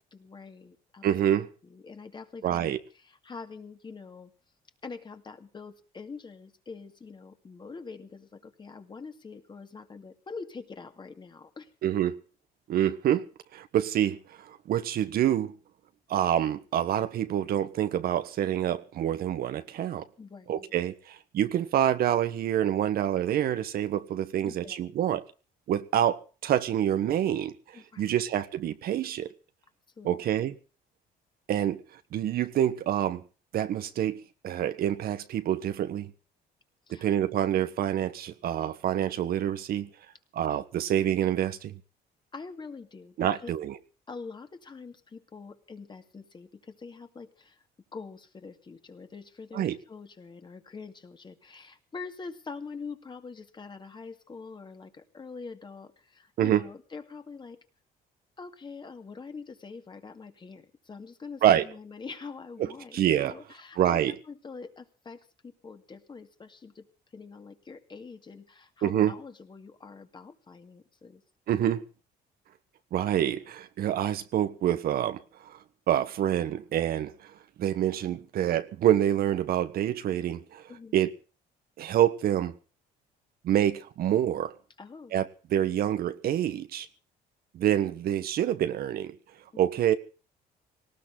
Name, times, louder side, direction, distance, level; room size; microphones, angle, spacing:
voice 1, 0.1-1.4 1.6-4.3 4.8-11.7 20.2-20.7 24.4-24.9 27.7-28.2 30.0-30.5 36.9-37.1 42.3-43.5 44.1-47.6 47.9-57.6 58.4-66.9 67.1-71.2 80.7-80.9 84.8-85.3 89.5-89.6, left 4 dB, 25° left, 2.3 m, -44 dB
voice 2, 1.0-1.5 2.4-2.8 11.8-12.2 12.7-13.3 13.5-14.2 14.5-15.5 16.1-20.0 20.5-25.2 25.7-27.5 28.0-29.3 30.0-30.5 31.5-31.8 32.1-33.2 33.5-36.1 36.9-39.9 40.3-41.7 43.2-43.8 49.5-49.8 56.4-56.6 61.4-61.6 62.9-63.3 63.8-64.1 68.8-69.1 71.5-71.8 72.9-75.2 75.4-75.6 75.9-77.1 77.6-80.6 80.9-81.1 81.8-82.5 83.4-84.5 85.1-86.9 87.5-89.1 89.6-89.9, right 11 dB, 65° right, 1.4 m, -26 dB
19.0 x 18.0 x 3.9 m
cardioid pair, 110°, 17 cm